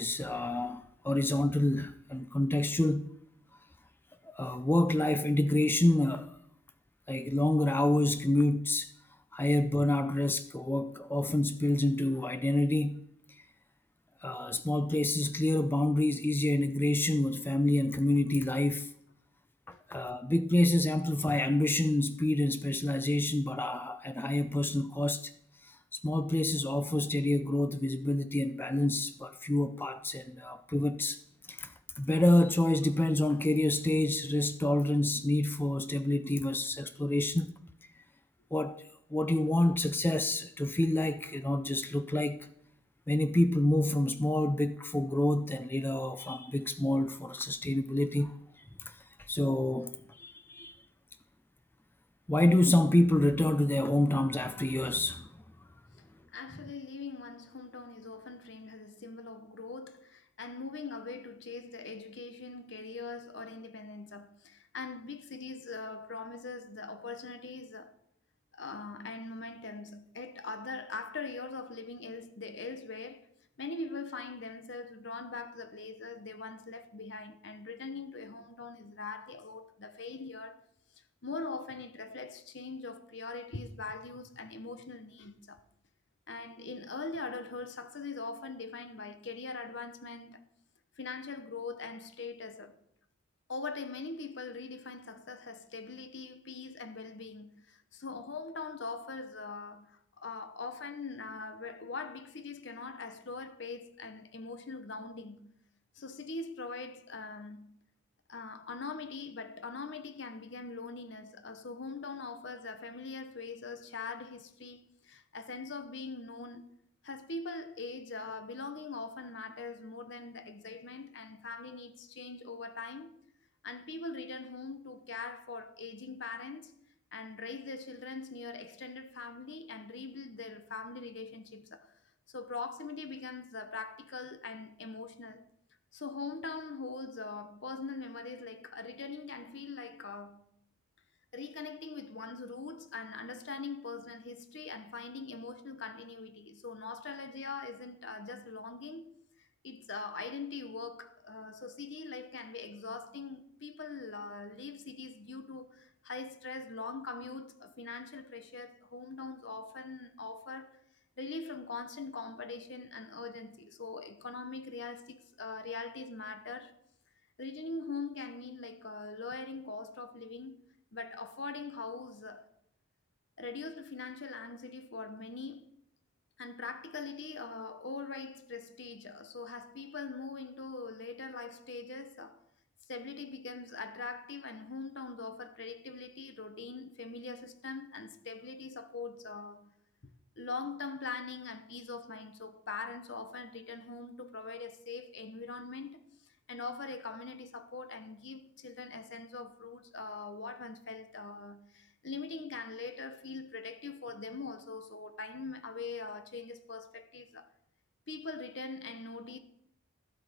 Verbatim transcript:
is uh, horizontal and contextual. Uh, work-life integration, uh, like longer hours, commutes, higher burnout risk. Work often spills into identity. Uh, small places, clearer boundaries, easier integration with family and community life. Uh, big places amplify ambition, speed, and specialization, but are at higher personal cost. Small places offer steadier growth, visibility, and balance, but fewer parts and uh, pivots. Better choice depends on career stage, risk tolerance, need for stability versus exploration. What what you want success to feel like, not just look like. Many people move from small, big for growth, and later from big, small for sustainability. So, why do some people return to their hometowns after years? Actually, leaving one's hometown is often framed as a symbol of growth and moving away to chase the education, careers, or independence. And big cities uh, promises the opportunities uh, and momentums. At other, after years of living else, they, elsewhere, many people find themselves drawn back to the places they once left behind. And returning to a hometown is rarely about the failure. More often, it reflects change of priorities, values, and emotional needs. And in early adulthood, success is often defined by career advancement, financial growth, and status. Over time, many people redefine success as stability, peace, and well-being. So, hometowns offers uh, uh, often uh, wh- what big cities cannot, as slower pace and emotional grounding. So, cities provides um, uh, anonymity, but anonymity can become loneliness. Uh, so, hometown offers a familiar faces, shared history, a sense of being known. As people age, uh, belonging often matters more than the excitement, and family needs change over time. And people return home to care for aging parents and raise their children near extended family and rebuild their family relationships. So, proximity becomes uh, practical and emotional. So hometown holds uh, personal memories like uh, returning can feel like uh, reconnecting with one's roots and understanding personal history and finding emotional continuity. So nostalgia isn't uh, just longing; it's uh, identity work. Uh, so city life can be exhausting. People uh, leave cities due to high stress, long commutes, uh, financial pressures. Hometowns often offer relief from constant competition and urgency. So economic realistics uh, realities matter. Returning home can mean like uh, lowering cost of living, but affording house, uh, reduced financial anxiety for many, and practicality uh, overrides prestige. So, as people move into later life stages, uh, stability becomes attractive, and hometowns offer predictability, routine, familiar systems, and stability supports uh, long term planning and peace of mind. So, parents often return home to provide a safe environment and offer a community support and give children a sense of roots. Uh, what once felt uh, limiting can later feel protective for them also. So, time away uh, changes perspectives. People return and notice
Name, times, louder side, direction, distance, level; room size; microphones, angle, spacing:
voice 1, 0.0-3.1 4.2-6.4 7.1-8.9 9.3-13.0 14.2-18.9 19.7-25.3 25.6-31.2 31.5-37.5 38.5-38.8 39.1-42.5 43.1-48.4 48.8-50.8 52.3-55.4, left 1 dB, 10° left, 0.3 m, -28 dB
voice 2, 56.3-67.9 68.5-73.3 73.6-80.6 81.2-85.6 86.3-90.4 91.0-92.8 93.5-105.5 105.9-107.8 108.3-116.7 117.0-123.2 123.6-126.7 127.1-131.9 132.3-135.4 135.9-140.5 141.3-160.8 161.2-166.7 167.4-170.6 170.9-172.5 173.4-175.7 176.4-182.4 182.9-189.7 190.4-207.5 208.1-209.4, left 4 dB, 60° left, 0.9 m, -42 dB
12.5 x 7.9 x 5.1 m
head